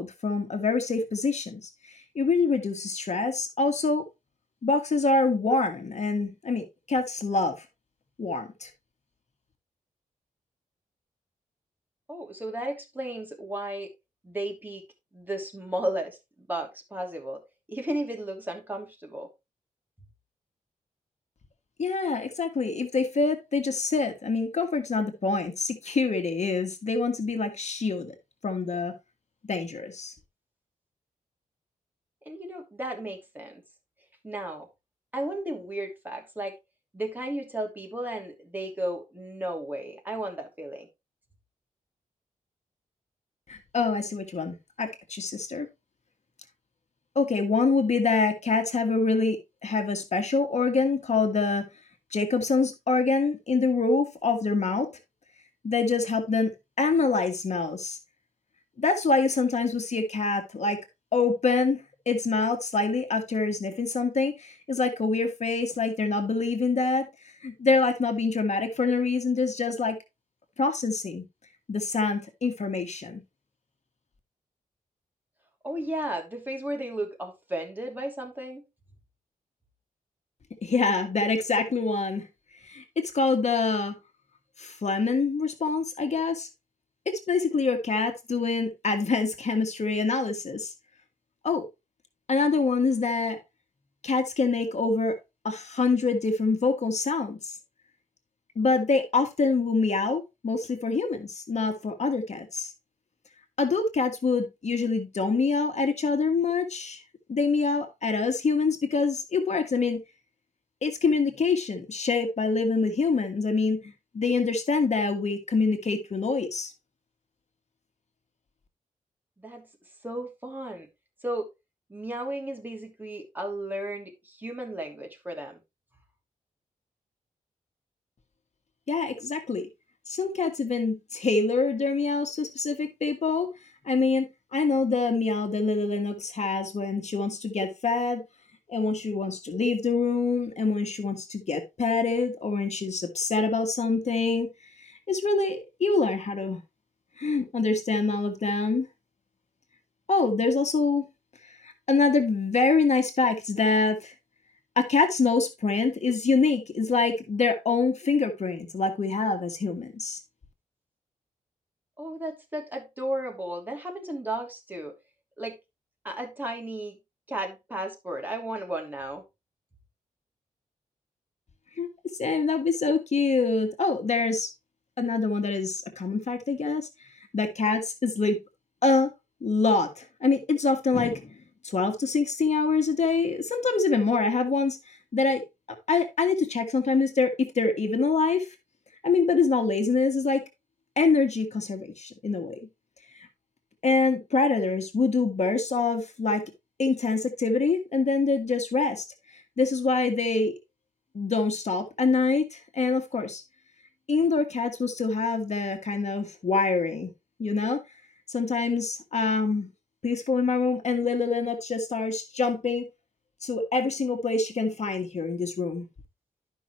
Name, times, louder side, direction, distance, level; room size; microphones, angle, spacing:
voice 1, 0.0-4.0 4.6-7.6 8.2-8.7 21.8-28.1 28.4-28.9 29.5-30.1 43.5-45.7 47.1-51.7 52.1-54.9 55.6-58.0 58.8-60.8 61.1-61.8 62.1-67.1 67.4-70.0 70.6-71.2 71.7-73.2 80.6-82.3 82.6-84.0 84.6-86.5 87.0-90.7 91.4-91.6 92.3-93.4 94.0-95.2 95.4-97.5 98.5-102.7 103.6-107.0 107.3-110.0 110.8-116.7 128.9-129.7 130.1-133.5 133.8-138.2 138.7-144.5 144.8-146.6 147.2-148.9 150.1-151.1 151.4-154.1 154.8-160.2 171.8-171.9 172.2-174.5 175.0-176.9 177.3-178.4 178.8-179.1 179.4-181.3 181.6-185.4 185.9-188.5 189.0-190.4 191.0-192.6 193.8-196.4 196.8-199.0 199.3-200.5 201.1-203.4 204.1-207.1 207.4-207.8 208.3-209.7 210.0-212.9 213.4-215.9, left 4 dB, 50° left, 1.6 m, -25 dB
voice 2, 12.1-13.9 14.2-14.8 15.1-17.4 17.7-19.3 32.2-33.6 34.2-34.7 35.1-36.6 36.9-40.9 75.6-78.6 119.4-119.7 120.0-120.9 121.2-121.5 121.9-125.6 162.0-164.9 165.4-165.6 166.0-167.0 167.3-169.2, right 1 dB, 15° right, 2.9 m, -34 dB
12.5 x 5.8 x 3.1 m
wide cardioid pair, 95°, 14 cm